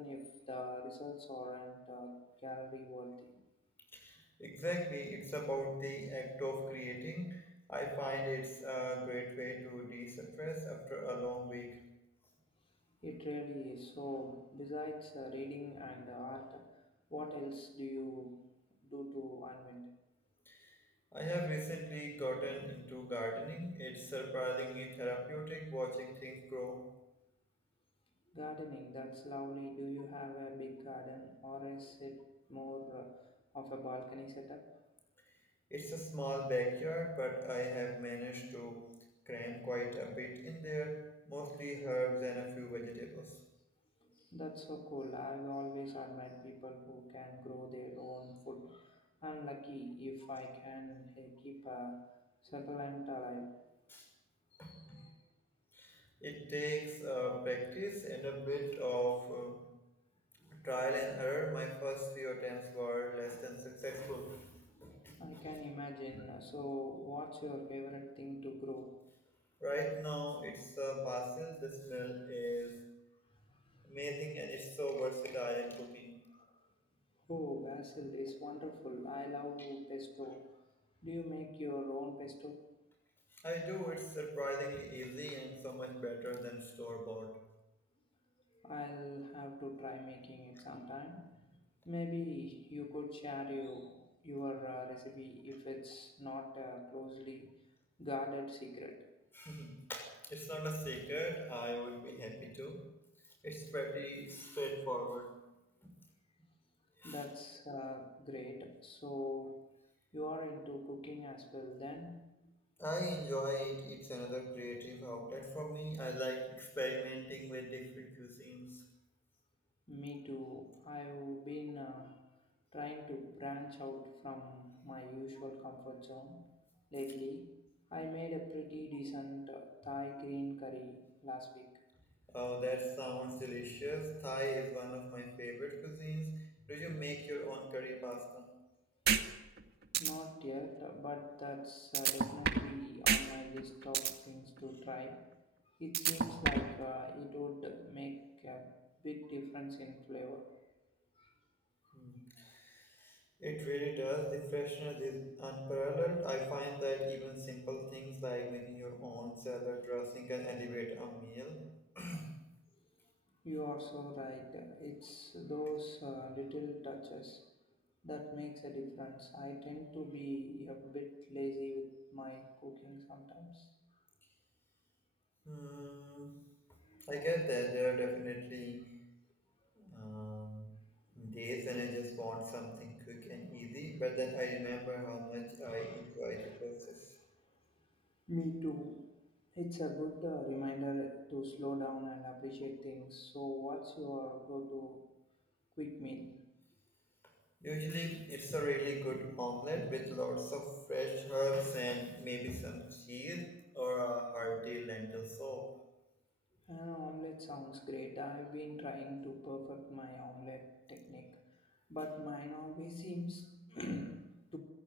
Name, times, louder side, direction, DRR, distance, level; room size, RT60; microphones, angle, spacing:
voice 1, 0.0-3.4 13.0-16.7 17.1-18.4 18.8-19.9 28.3-32.2 32.5-33.2 33.5-34.6 44.2-52.0 52.4-53.6 54.5-55.1 64.7-64.8 65.2-68.9 73.5-73.8 76.3-76.5 77.3-80.4 81.0-82.7 88.5-91.6 91.8-97.5 98.0-99.0 107.0-109.6 110.1-112.2 119.9-122.2 122.7-126.4 126.9-127.5 127.9-131.7 136.9-137.1 140.0-145.3 145.8-148.7 149.0-150.5 151.2-151.3 152.4-152.5 163.4-167.4 168.0-173.7 176.8-177.1 183.3-183.5 185.6-186.0 186.4-186.6 188.3-189.1 189.5-195.0 195.8-196.4 206.7-211.4 211.9-214.6, left 1 dB, 30° left, 4 dB, 4.3 m, -44 dB
voice 2, 3.9-11.8 20.5-20.8 21.1-26.9 35.7-38.9 39.3-43.4 53.9-54.1 54.6-55.0 55.7-59.7 60.4-64.5 64.8-65.5 66.1-66.2 69.6-72.9 73.8-76.2 83.4-87.3 99.3-102.8 103.4-105.3 105.8-105.9 107.0-107.2 112.8-118.8 132.3-138.5 151.9-161.7 161.9-162.3 175.4-176.4 177.1-179.0 179.8-180.7 181.1-187.1 197.6-205.7, equal, 10° left, 3 dB, 6.5 m, -40 dB
sound 1, 139.1-139.2 139.6-139.7 139.9-140.1 141.9-142.7 143.1-143.2 143.6-144.1 145.9-146.7, right 7 dB, 55° right, 2.2 m, -29 dB
26.0 x 16.5 x 9.5 m, 0.95 s
head